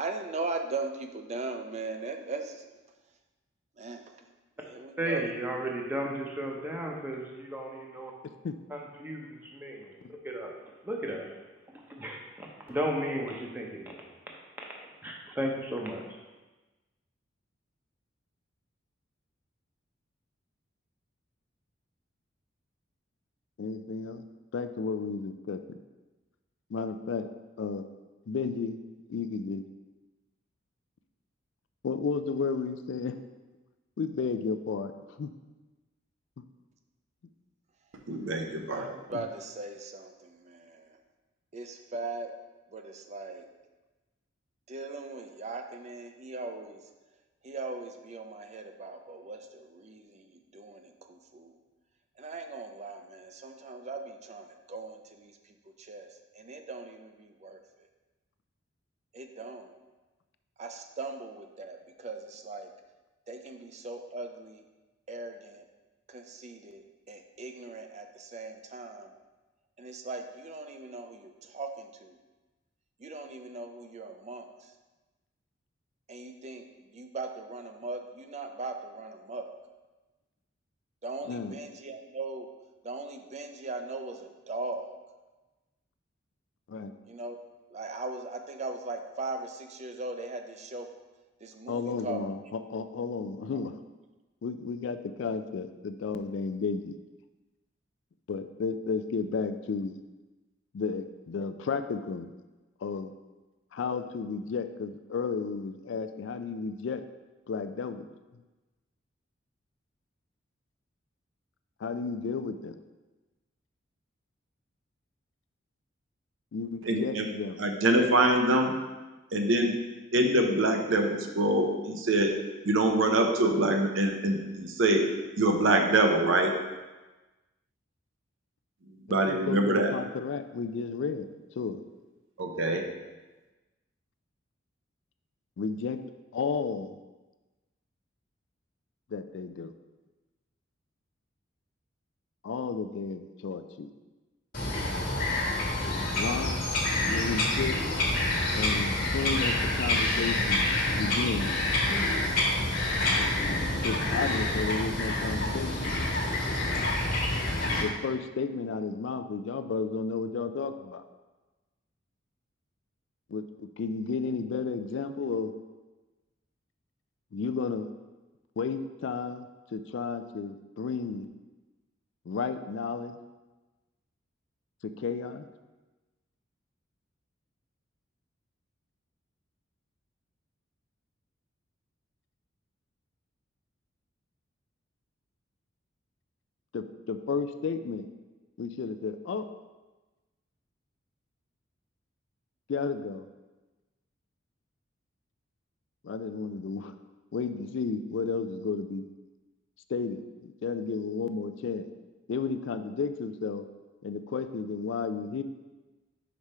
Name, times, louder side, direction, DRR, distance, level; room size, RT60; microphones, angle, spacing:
voice 1, 0.0-2.6 3.8-4.0 4.7-5.3 38.7-40.9 41.5-42.3 42.7-43.5 44.7-46.8 47.4-50.3 50.5-51.5 52.2-55.3 55.8-56.1 56.4-57.6 59.1-59.7 60.6-62.7 63.3-64.6 65.1-65.6 66.1-66.8 67.1-69.1 69.8-72.1 73.0-74.5 76.1-76.6 76.9-79.5 81.0-82.5 82.8-84.9 87.1-87.4 87.7-90.9 91.4-92.2, right 3 dB, 35° right, 6 dB, 0.4 m, -39 dB
voice 2, 5.0-8.1 8.7-10.0 10.2-10.5 10.8-11.3 11.9-14.0 14.6-14.7 15.0-16.0, right 1 dB, 10° right, -1 dB, 0.8 m, -34 dB
voice 3, 23.6-24.3 24.5-25.8 26.7-27.3 27.6-27.9 28.3-28.8 29.1-29.6 31.8-33.2 34.0-34.9 35.2-35.3 39.1-39.3 81.2-81.6 86.7-86.9 91.7-93.8 94.4-96.9 98.3-100.0 100.7-102.3 102.8-103.1 103.7-107.0 107.5-108.0 111.8-112.8 116.5-117.6 129.1-131.3 131.6-131.8 135.6-136.0 136.3-137.0 139.1-139.7 142.4-143.9 146.2-146.6 147.1-147.8 148.6-150.7 151.0-151.5 153.1-153.3 153.8-155.7 157.8-161.0 163.3-165.5 167.3-167.9 168.6-169.4 169.7-171.3 172.3-173.2 174.8-175.5 186.7-188.1 188.6-189.5 192.7-193.2 196.0-196.9 197.3-199.0 199.9-201.9 202.3-203.6 204.0-205.4, left 5 dB, 65° left, 10 dB, 0.4 m, -33 dB
voice 4, 38.1-38.9 116.9-117.3 117.6-118.7 119.3-119.8 120.1-122.3 122.7-125.0 125.4-126.5 129.1-129.9 132.4-132.8, right 1 dB, 80° right, 4 dB, 0.7 m, -24 dB
Bird vocalization bird call bird song, 144.5-157.8, left 2 dB, 50° left, 1.3 m, -27 dB
5.1 x 4.7 x 4.2 m, 1.2 s
head